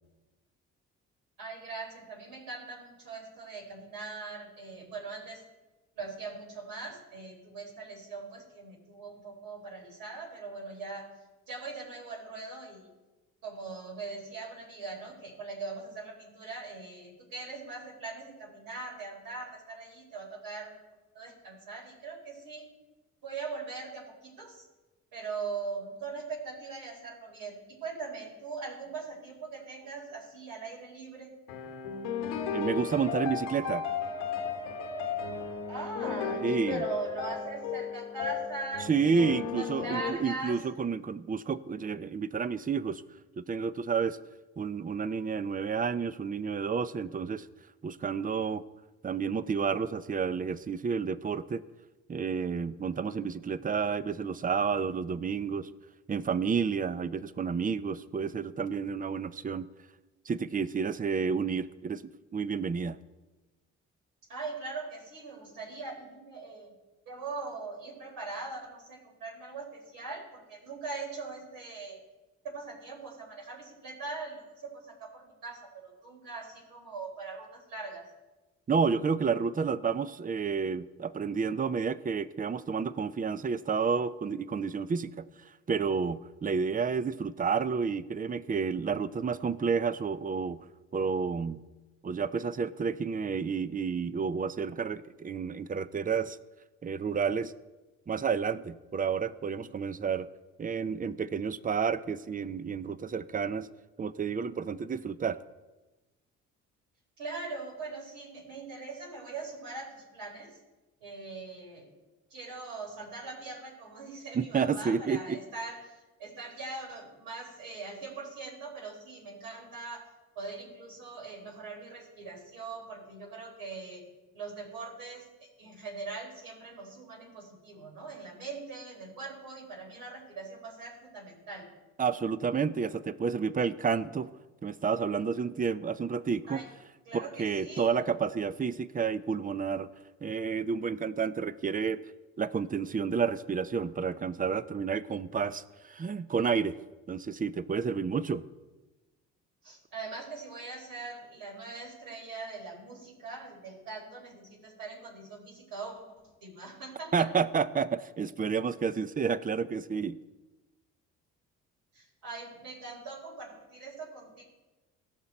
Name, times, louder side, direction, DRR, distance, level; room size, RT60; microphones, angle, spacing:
voice 1, 1.4-5.4 6.0-11.1 11.5-12.9 13.4-20.8 21.1-22.7 23.2-24.7 25.1-31.3 35.7-40.6 64.3-66.7 67.1-72.0 72.4-78.1 107.2-110.6 111.0-111.9 112.3-120.1 120.3-124.0 124.3-131.6 136.5-136.7 137.1-138.1 149.6-155.9 156.4-157.3 161.9-164.4, right 4 dB, 75° right, -3 dB, 4.4 m, -41 dB
Over the city Piano theme, 31.5-40.1, left 7 dB, 80° left, 1.2 m, -34 dB
voice 2, 32.5-33.8 36.4-36.8 38.9-43.0 43.4-44.2 44.6-47.5 47.8-48.6 49.0-51.6 52.1-55.7 56.1-59.7 60.3-62.0 62.3-63.0 78.7-85.2 85.7-90.6 90.9-91.6 92.0-96.4 96.8-97.5 98.1-100.3 100.6-103.7 104.0-105.4 114.4-115.4 132.0-134.3 134.6-136.6 137.1-139.9 140.2-142.0 142.4-146.8 147.1-148.4 157.1-160.2, right 6 dB, 25° right, 16 dB, 0.6 m, -30 dB
17.5 x 5.9 x 4.4 m, 1.1 s
hypercardioid pair, 50°, 34 cm